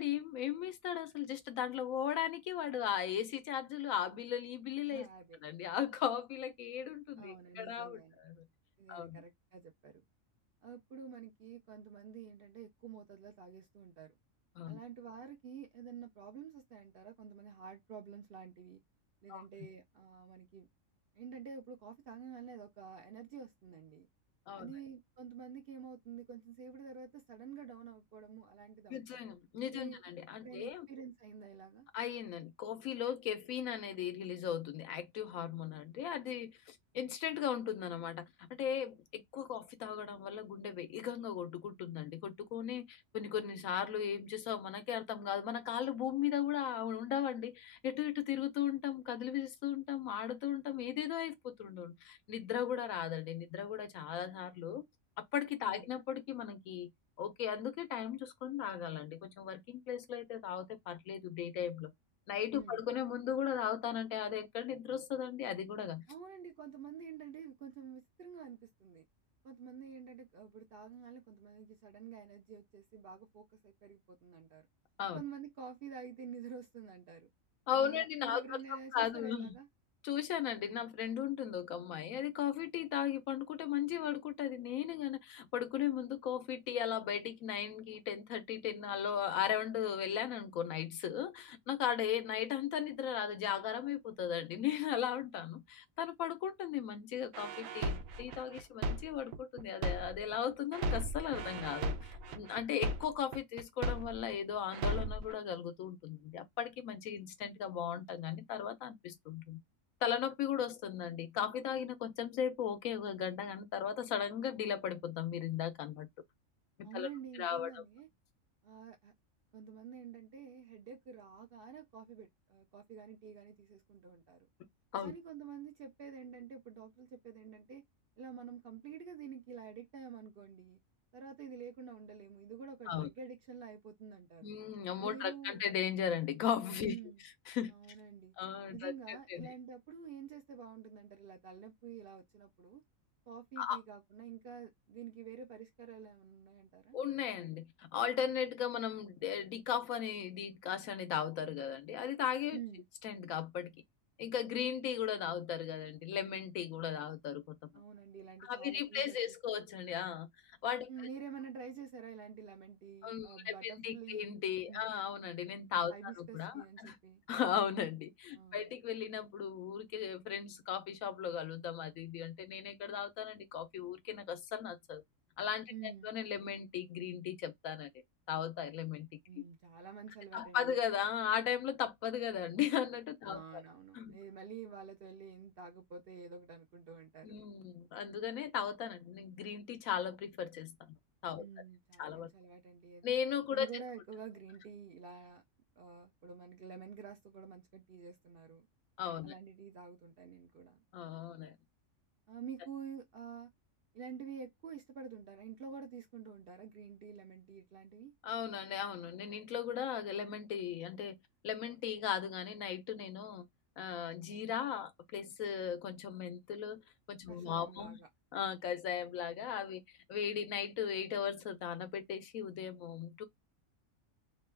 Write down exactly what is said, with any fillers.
ఏం ఏమిస్తాడసలు జస్ట్ దాంట్లో పోవడానికి వాడు ఆ ఏసీ చార్జులు, ఆ బిల్లులు, ఈ బిల్లులే ఆ! అదే. ఇస్తున్నాడండి. ఆ కాఫీలకి ఏడుంటుంది. అవును. ఎక్కడా నిజంగానే. ఉండదు. ఇది అవును. కరెక్ట్‌గా చెప్పారు. అప్పుడు మనకి కొంతమంది ఏంటంటే ఎక్కువ మోతాదులో తాగేస్తూ ఉంటారు. అవును. అలాంటి వారికి ఏదన్నా ప్రాబ్లమ్స్ వస్తాయంటారా? కొంతమంది హార్ట్ ప్రాబ్లమ్స్ లాంటివి లేదంటే అవును. ఆహ్, మనకి ఏంటంటే ఇప్పుడు కాఫీ తాగంగాల్నే అదొక ఎనర్జీ వస్తుందండి. అది అవునండి. కొంతమందికి ఏమవుతుంది కొంచెం సేపటి తర్వాత సడెన్‌గా డౌన్ అయిపోవడము అలాంటిదవుతుంది. నిజంగా. మీ నిజంగానండి. అంటే ఎప్పుడైనా ఎక్స్‌పీరియన్స్ అయిందా ఇలాగా? అయిందండి. కాఫీలో కెఫీన్ అనేది రిలీజ్ అవుతుంది. యాక్టివ్ హార్మోన్ అంటే అది ఇన్‌స్టంట్‌గా ఉంటుందనమాట. అంటే ఎక్కువ కాఫీ తాగడం వల్ల గుండె వేగంగా కొట్టుకుంటుందండి. కొట్టుకొని కొన్ని కొన్ని సార్లు ఏం చేస్తామో మనకే అర్థం కాదు. మన కాళ్ళు భూమి మీద గూడా ఉండవండి. ఎటు ఇటు తిరుగుతూ ఉంటాం, కదిలిపిస్తూ ఉంటాం, ఆడుతూ ఉంటాం, ఏదేదో అయిపోతుండు. నిద్ర గూడా రాదండి. నిద్ర గూడా చాలా సార్లు అప్పటికి అవును. తాగినప్పటికి మనకి ఓకే. అందుకే టైం చూసుకొని తాగాలండి. కొంచెం వర్కింగ్ ప్లేస్‌లో అయితే తాగితే పర్లేదు డే టైమ్‌లో. నైట్ హ్మ్. పడుకునే ముందు గూడా తాగుతానంటే అది ఎక్కడ నిద్రొస్తదండి? అది గూడా గా అవునండి. కొంతమంది ఏంటంటే కొంచెం విచిత్రంగా అనిపిస్తుంది. కొంతమంది ఏంటంటే ఆహ్, ఇప్పుడు తాగంగానే కొంతమందికి సడెన్‌గా ఎనర్జీ వచ్చేసి బాగా ఫోకస్ అయి పెరిగిపోతుందంటారు. అవును. కొంతమంది కాఫీ తాగితే నిద్రొస్తుందంటారు. ఆహ్, అవునండి. మీరెప్పుడైనా నాకర్థం కాదు. చూసారా ఇలాగా? చూశానండి. నా ఫ్రెండ్ ఉంటుంది ఒక అమ్మాయి. అది కాఫీ, టీ తాగి పండుకుంటే మంచిగా పడుకుంటది. నేను గాని పడుకునే ముందు కాఫీ, టీ అలా బయటికి తొమ్మిదికి, పది ముప్పై, పది అలో అరౌండ్ వెళ్ళాననుకో నైట్స్ నాకు ఆ డే నైట్ అంతా నిద్ర రాదు. జాగారం అయిపోతదండి. నేను అలా ఉంటాను. తను పడుకుంటుంది మంచిగా కాఫీ, టీ, టీ తాగేసి మంచిగా పడుకుంటుంది. అది అదెలా అవుతుందో నాకస్సలు అర్థం కాదు. హ్మ్. అంటే ఎక్కువ కాఫీ తీసుకోవడం వల్ల ఏదో ఆందోళన గూడా కలుగుతూ ఉంటుందండి. అప్పటికి మంచిగా ఇన్‌స్టంట్‌గా బావుంటాం గానీ తర్వాత అనిపిస్తుంటుంది. తలనొప్పి గూడా ఒస్తుందండి. కాఫీ తాగిన కొంచెం సేపు ఓకే. ఒక గంట గానీ తర్వాత సడెన్‌గా డీలా పడిపోతాం మీరిందాకన్నట్టు. అవునండి. తలనొప్పి రావడం. నిజంగానే. ఆహ్, ఆహ్, కొంతమందేంటంటే హెడేక్ రాగానే కాఫీ పెట్ ఆహ్, కాఫీ గాని, టీ గాని తీసేసుకుంటూ ఉంటారు. అవును. కానీ కొంతమంది చెప్పేదేంటంటే ఇప్పుడు డాక్టర్లు చెప్పేదేంటంటే, ఇలా మనం కంప్లీట్‌గా దీనికి ఇలా అడిక్ట్ అయ్యామనుకోండి, తర్వాత ఇది లేకుండా ఉండలేము. ఇది కూడా ఒక అవును. డ్రగ్ అడిక్షన్‌లా అయిపోతుందంటారు. హ్మ్. అమ్మో! మీరు డ్రగ్ అంటే డేంజర్ అండి కాఫీ. హ్మ్. అవునండి. ఆ! డ్రగ్ నిజంగా అంటేనే. ఇలాంటప్పుడు ఏం చేస్తే బావుంటుందంటారు? ఇలా తలనొప్పి ఇలా వచ్చినప్పుడు కాఫీ, టీ ఆ! కాకుండా ఇంకా దీనికి వేరే పరిష్కారాలేమన్నా ఉన్నాయంటారా? ఉన్నాయండి. ఆల్టర్‌నేట్‌గా మనం డె డికాఫ్ అని డికాషన్ అని తాగుతారు గదండీ! అది తాగేయొచ్చు హ్మ్. ఇన్‌స్టంట్‌గా అప్పటికి. ఇంకా గ్రీన్ టీ గూడా తాగుతారు గదండీ! లెమన్ టీ గూడా తాగుతారు కొంతమంది. అవునండి. ఇలాంటివి అవి చాలా రీప్లేస్ చూసొచ్చాను. జేసుకోవచ్చండి. ఆ! వాటికి హ్మ్. మీరేమన్నా ట్రై చేసారా ఇలాంటి లెమన్ టీ, హ్మ్. ఆహ్, లెమన్ టీ, బటర్‌ఫ్లీ గ్రీన్ టీ. ఆ! హ్మ్. అవునండి. నేను తాగుతాను హైబిస్కస్ కూడా. టీ అని చెప్పి. అవునండి. ఆ! బయటికి వెళ్ళినప్పుడు ఊరికే ఫ్రెండ్స్ కాఫీ షాప్‌లో కలుద్దాం అది ఇది అంటే నేనెక్కడ తాగుతానండి కాఫీ ఊరికే నాకస్సలు నచ్చదు. అలాంటి హ్మ్. టైంలో నేను లెమన్ టీ, గ్రీన్ టీ చెప్తానండి. తాగుతా లెమన్ టీ, గ్రీన్ హ్మ్. చాలా మంచి అంటే తప్పదు అలవాటండి. గదా! ఆ టైంలో తప్పదు గదండీ అన్నట్టు తాగుతాను. అవునవును. ఏ మళ్ళీ వాళ్ళతో ఎళ్లి ఏం తాగకపోతే ఏదో ఒకటి అనుకుంటూ ఉంటారు. హ్మ్. అందుకనే తాగుతానండి. నేను గ్రీన్ టీ చాలా ప్రిఫర్ చేస్తాను. తాగుతాను హ్మ్. చాలా చాలా మంచి వరకు. అలవాటండి అది. నేను కూడా నేను గూడా ఎక్కువగా చేసుకుంటాను. గ్రీన్ టీ ఇలా ఆహ్, ఇప్పుడు మనకి లెమన్ గ్రాస్‌తో కూడా మంచిగా టీ చేస్తున్నారు. అవునండి. అలాంటి టీ తాగుతుంటాను నేను కూడా. ఆ! అవునండి. ఆహ్, మీకు ఆహ్, ఇలాంటివి ఎక్కువ ఇష్టపడుతుంటారా? ఇంట్లో కూడా తీసుకుంటూ ఉంటారా? గ్రీన్ టీ, లెమన్ టీ ఇట్లాంటివి? అవునండి. అవును. నేను ఇంట్లో గూడా లెమన్ టీ అంటే లెమన్ టీ గాదు గానీ నైట్ నేను ఆహ్, జీరా ప్లస్ కొంచెం మెంతులు, కొంచెం వాము కషాయంలాగా. ఆ! కషాయంలాగా అవి వేడి నైట్ ఎనిమిది అవర్స్ నానబెట్టేసి ఉదయము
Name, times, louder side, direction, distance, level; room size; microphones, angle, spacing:
voice 1, 0.0-5.1 5.4-8.5 8.9-9.2 14.6-14.8 19.3-19.4 24.5-24.7 28.9-30.9 31.9-54.8 55.2-56.9 57.2-61.9 62.3-66.0 75.0-75.2 77.7-78.6 78.9-79.5 80.0-101.9 102.3-109.6 110.0-116.1 116.9-117.1 117.4-117.8 124.9-125.1 132.9-133.1 134.4-136.9 137.5-137.7 138.4-139.5 143.6-143.8 146.9-152.6 153.0-153.8 154.2-157.5 158.4-160.3 160.6-160.9 163.0-167.0 167.3-175.0 175.4-177.9 178.3-179.1 179.4-179.5 180.3-183.6 183.9-184.1 187.2-190.7 191.2-191.4 192.0-192.3 193.0-193.8 199.0-199.4 200.9-201.6 208.2-211.1 211.4-213.4 213.8-216.8 217.1-218.0 218.3-219.8 220.1-223.3, left 9 dB, 90° left, 1.1 m, -37 dB
voice 2, 4.9-5.4 7.2-8.2 8.8-10.0 10.6-14.1 14.7-18.8 19.2-20.7 21.2-24.1 24.6-29.3 29.7-30.0 30.4-31.9 50.7-50.8 55.6-55.9 62.5-62.8 66.1-69.0 69.4-74.7 75.1-77.3 77.8-79.7 116.8-118.1 118.6-119.1 119.5-124.5 125.0-127.8 128.2-130.8 131.1-134.5 135.0-135.6 136.8-137.2 137.7-138.3 138.7-142.8 143.3-147.0 152.5-152.9 157.7-159.6 160.9-164.2 164.7-164.9 165.9-167.2 168.3-168.7 175.7-176.1 179.3-180.8 183.2-187.4 191.4-193.1 193.5-195.4 195.8-198.7 199.2-200.8 202.3-203.5 203.9-208.1 217.3-218.1, right 7 dB, 65° right, 0.6 m, -49 dB
sound 1, 97.3-100.3 100.7-104.3 104.7-105.3, right 1 dB, 85° right, 1.0 m, -36 dB
2.9 x 2.2 x 3.2 m
omnidirectional pair, 1.4 m